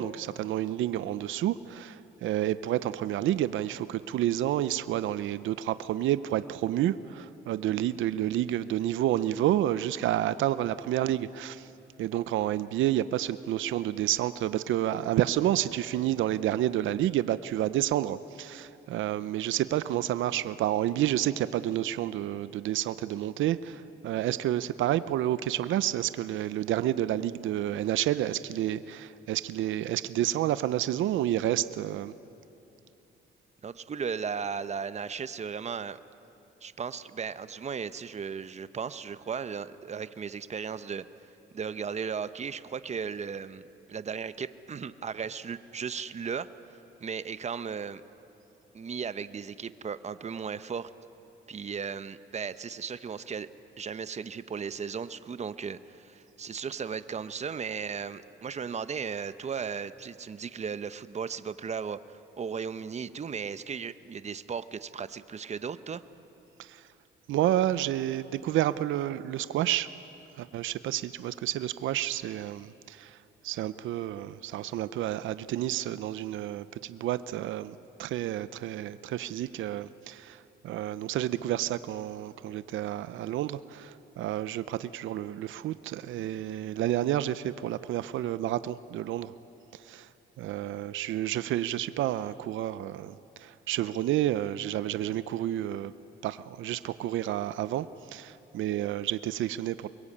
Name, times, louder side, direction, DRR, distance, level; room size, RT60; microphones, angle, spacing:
voice 1, 0.0-11.7 12.0-32.1 66.6-66.9 67.3-69.9 70.4-73.2 73.4-89.3 89.7-90.1 90.4-95.9 96.2-99.9, right 12 dB, 80° right, 15 dB, 0.6 m, -30 dB
voice 2, 33.6-36.0 36.6-41.0 41.5-46.5 47.0-48.0 48.7-50.9 51.5-53.5 53.8-66.0, right 6 dB, 35° right, 13 dB, 0.8 m, -36 dB
24.0 x 22.0 x 8.6 m, 2.9 s
cardioid pair, 90°, 20 cm